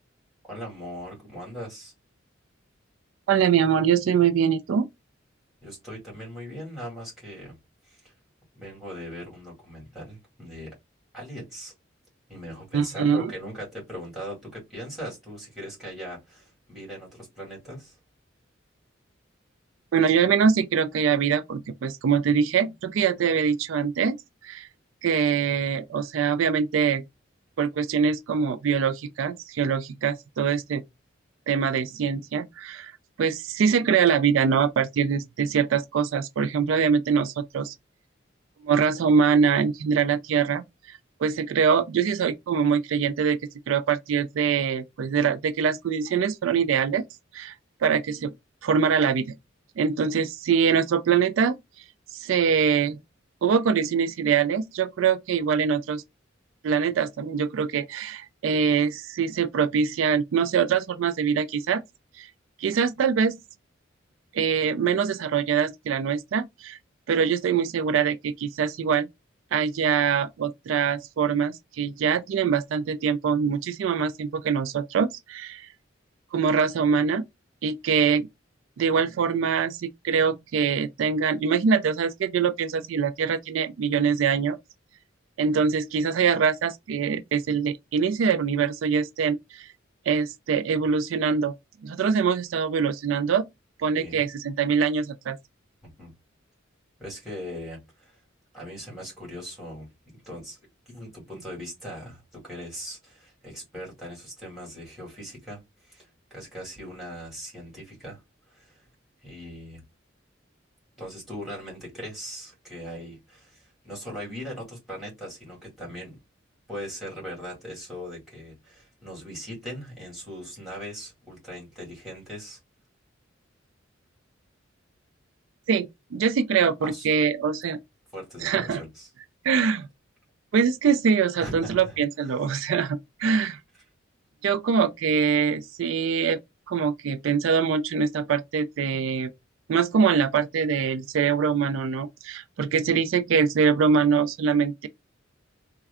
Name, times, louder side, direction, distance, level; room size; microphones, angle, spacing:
voice 1, 0.5-1.9 5.6-7.6 7.8-8.1 8.6-10.7 11.1-11.7 12.3-18.0 94.0-94.2 95.8-96.1 97.0-98.2 98.5-100.6 100.9-108.2 108.5-108.8 109.2-109.8 111.0-116.2 116.7-122.6 126.8-127.1 128.1-129.1 131.4-132.0, equal, ahead, 2.1 m, -40 dB
voice 2, 3.3-4.9 12.7-13.3 19.9-24.2 24.4-24.7 25.0-27.0 27.6-30.8 31.5-32.9 33.2-37.7 38.6-40.6 41.2-43.4 43.7-47.0 47.3-47.5 47.8-48.3 48.6-49.4 49.8-51.6 52.2-53.0 53.4-56.0 56.6-61.8 62.2-62.3 62.6-63.4 64.3-66.8 67.1-69.1 69.5-75.7 76.3-77.2 77.6-78.3 78.8-84.6 85.4-89.7 90.1-91.5 91.8-93.5 93.8-95.4 125.7-127.8 128.4-128.8 129.4-129.9 130.5-133.6 134.4-136.4 136.7-139.3 139.7-144.9, right 6 dB, 85° right, 0.3 m, -23 dB
3.4 x 2.2 x 3.4 m
head